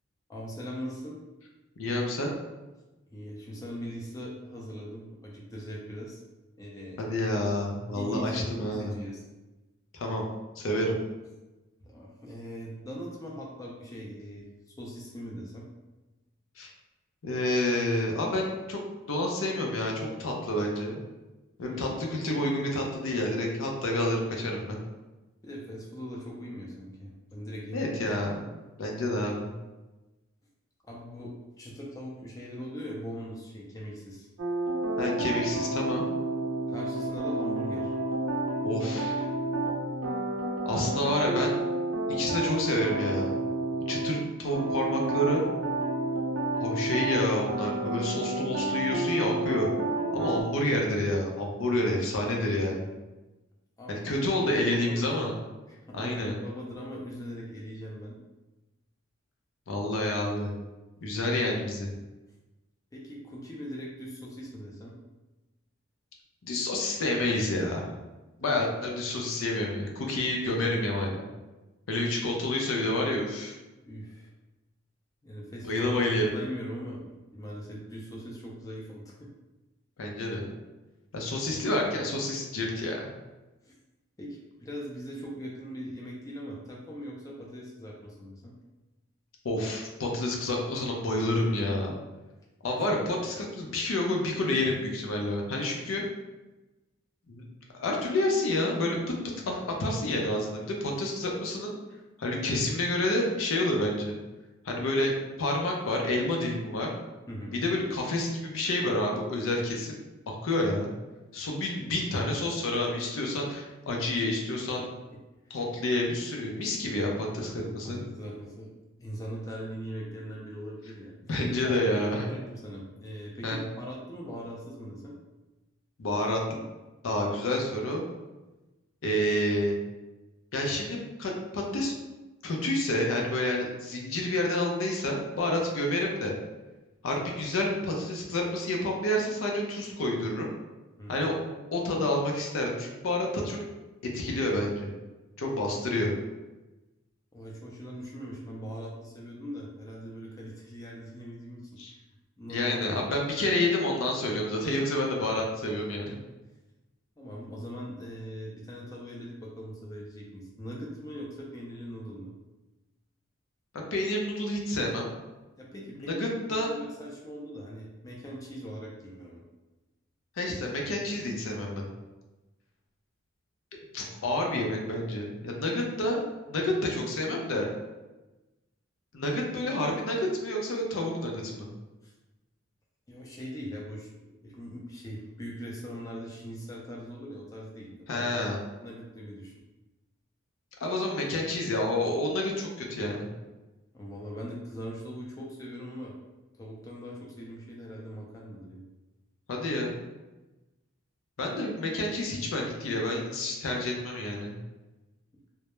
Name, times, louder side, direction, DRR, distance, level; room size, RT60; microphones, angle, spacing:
voice 1, 0.3-1.2 3.1-6.2 6.6-7.1 7.9-9.2 11.8-15.7 21.6-22.0 25.4-27.9 28.4-28.5 30.9-34.3 36.7-37.9 50.1-50.6 53.8-55.2 55.7-58.2 62.9-65.0 68.4-68.7 73.9-74.3 75.2-76.0 76.3-79.3 83.6-83.7 84.2-88.6 107.3-107.6 114.6-114.8 117.5-118.7 119.0-121.2 121.6-125.2 141.0-141.3 147.3-152.0 152.4-153.0 155.9-156.2 157.2-162.4 165.6-169.4 182.0-182.1 183.1-184.1 184.4-188.4 188.8-189.5 193.9-196.2 196.6-198.8, equal, 15° left, -3 dB, 0.3 m, -41 dB
voice 2, 1.8-2.3 7.0-8.9 9.9-10.2 10.6-10.9 16.6-16.7 17.2-18.8 19.1-21.0 21.6-24.8 27.7-28.4 28.8-29.5 35.0-36.0 38.6-39.3 40.6-41.5 42.1-43.4 43.9-45.4 46.6-49.7 50.1-52.9 53.9-55.3 55.9-56.4 59.7-60.6 61.0-61.9 66.4-67.8 68.4-71.2 71.9-73.6 75.6-76.2 80.0-80.5 81.1-83.1 89.4-91.9 92.6-96.0 97.3-97.4 97.7-99.0 99.5-101.7 102.2-104.2 104.6-106.9 107.5-110.0 110.3-110.9 111.3-114.8 115.5-118.0 121.3-122.3 123.4-123.6 126.0-126.4 127.0-128.0 129.0-129.8 130.5-131.9 132.4-136.3 137.0-140.5 141.1-141.4 141.7-143.6 144.1-144.9 145.4-146.1 151.8-151.9 152.5-156.1 163.7-165.1 166.0-166.7 170.4-171.8 173.9-176.2 176.5-177.7 179.1-181.7 188.1-188.6 190.8-193.3 199.5-200.0 201.4-204.6, left 1 dB, 70° left, 0 dB, 0.5 m, -29 dB
sound 1, 34.4-44.1 44.5-50.4, right 2 dB, 80° right, 0.5 m, -30 dB
2.2 x 2.0 x 2.9 m, 1.1 s
head